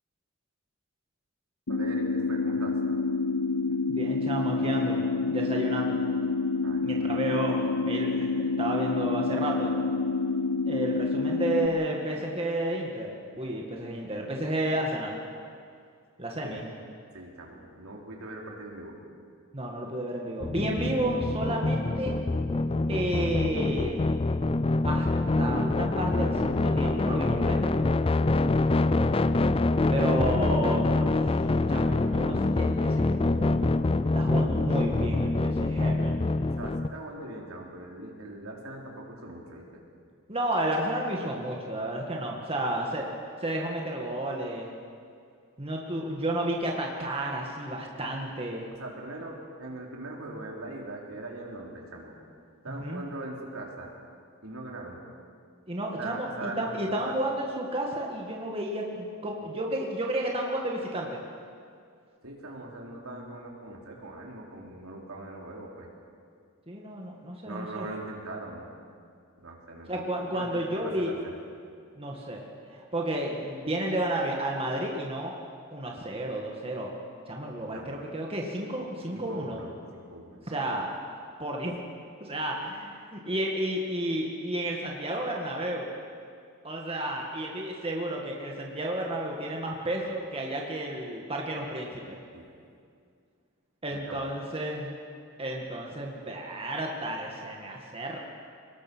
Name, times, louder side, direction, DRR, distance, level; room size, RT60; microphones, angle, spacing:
sound 1, 1.7-11.7, left 3 dB, 85° left, 0.9 m, -28 dB
voice 1, 1.7-2.8 6.6-7.2 13.3-13.4 16.4-16.6 17.1-19.0 29.0-29.7 36.5-39.8 48.7-52.1 52.6-53.9 54.4-55.0 56.0-57.1 62.2-65.9 67.4-68.7 69.4-70.1 70.3-71.4 77.5-78.0 79.1-80.4 92.3-92.5 93.9-94.3, right 2 dB, 75° right, -1 dB, 3.9 m, -41 dB
voice 2, 3.9-5.0 5.3-6.0 6.8-9.7 10.7-13.1 13.4-15.2 16.2-16.7 19.5-22.2 22.9-24.1 24.8-25.1 25.4-27.8 29.9-33.7 34.1-36.2 40.3-43.1 43.4-44.7 45.6-48.6 52.7-53.0 55.7-61.2 66.7-67.9 69.9-71.1 72.0-75.3 75.7-77.0 77.3-79.6 80.5-80.9 81.4-81.8 82.2-85.9 86.6-92.2 93.8-94.9 95.4-98.2, right 1 dB, 25° right, -1 dB, 2.0 m, -32 dB
sound 2, 20.4-36.9, left 2 dB, 25° left, 0.5 m, -25 dB
24.0 x 20.5 x 6.3 m, 2.3 s
head